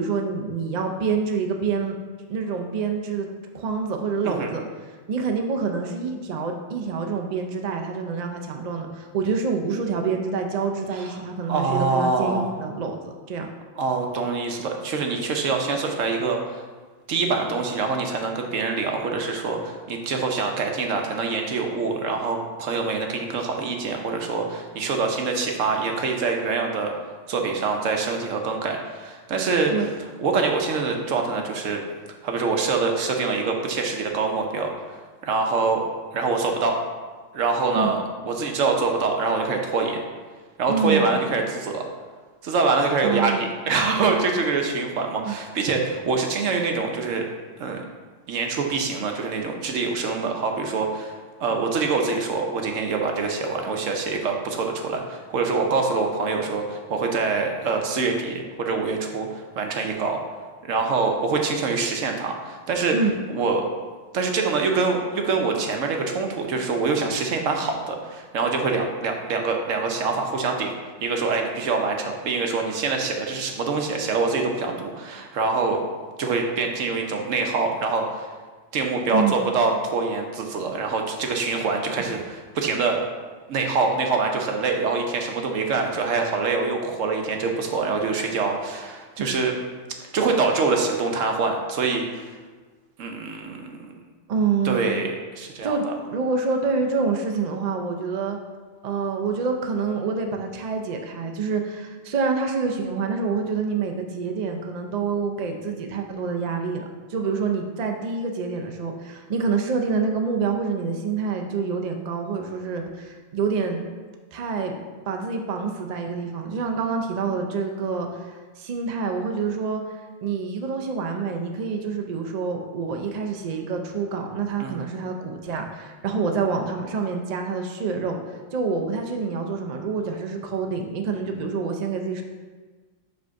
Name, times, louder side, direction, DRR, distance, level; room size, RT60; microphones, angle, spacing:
voice 1, 0.0-2.0 2.3-4.6 5.1-13.0 13.3-13.5 29.7-29.9 37.7-38.0 40.7-41.1 43.0-43.4 45.2-45.4 62.9-63.2 79.1-79.4 82.0-82.1 89.2-89.4 94.3-94.8 95.6-98.4 98.8-106.8 107.1-113.9 114.3-114.8 115.1-119.8 120.2-128.2 128.5-132.2, right 5 dB, 50° right, 3 dB, 0.5 m, -27 dB
voice 2, 11.5-12.4 13.8-16.6 17.1-26.9 27.3-29.7 30.2-31.8 32.2-35.8 36.1-36.8 37.3-40.0 40.6-41.9 42.4-47.2 47.6-47.8 48.3-60.2 60.6-63.0 63.3-63.6 64.1-70.7 71.0-75.8 76.2-78.3 78.7-83.0 83.5-89.6 90.0-92.4 93.0-94.0 94.6-95.9 124.6-124.8, right 4 dB, 80° right, 3 dB, 1.1 m, -25 dB
5.1 x 3.4 x 5.7 m, 1.4 s
omnidirectional pair, 1.3 m